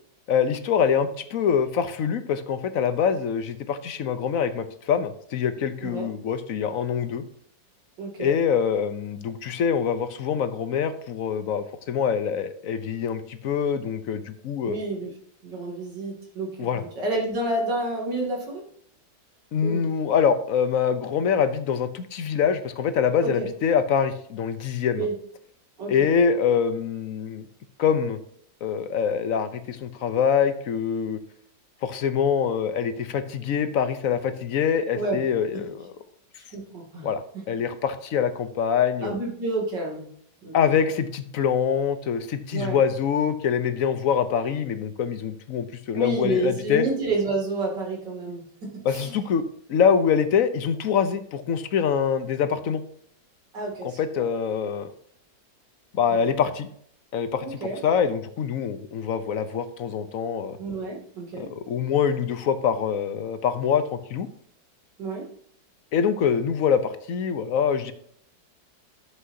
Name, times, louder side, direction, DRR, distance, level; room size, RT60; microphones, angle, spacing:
voice 1, 0.3-7.2 8.2-14.8 16.6-16.8 19.5-25.1 25.9-27.4 27.8-28.2 28.6-31.2 31.8-35.9 37.0-37.2 37.5-39.1 40.5-46.8 48.8-49.4 49.7-52.8 54.0-54.9 55.9-56.7 57.1-60.6 61.4-63.8 64.1-64.3 65.9-67.9, left 7 dB, 60° left, 11 dB, 0.9 m, -24 dB
voice 2, 8.0-8.3 14.6-15.1 15.4-18.6 19.6-19.8 23.2-23.5 25.0-25.1 25.8-26.1 34.9-35.2 35.5-35.6 36.5-37.1 39.0-40.1 40.4-41.0 42.5-42.8 45.9-49.1 53.5-54.2 56.1-56.3 57.4-57.8 60.6-61.5 65.0-65.3, right 2 dB, 70° right, -1 dB, 3.2 m, -30 dB
11.5 x 7.7 x 2.7 m, 0.64 s
omnidirectional pair, 2.0 m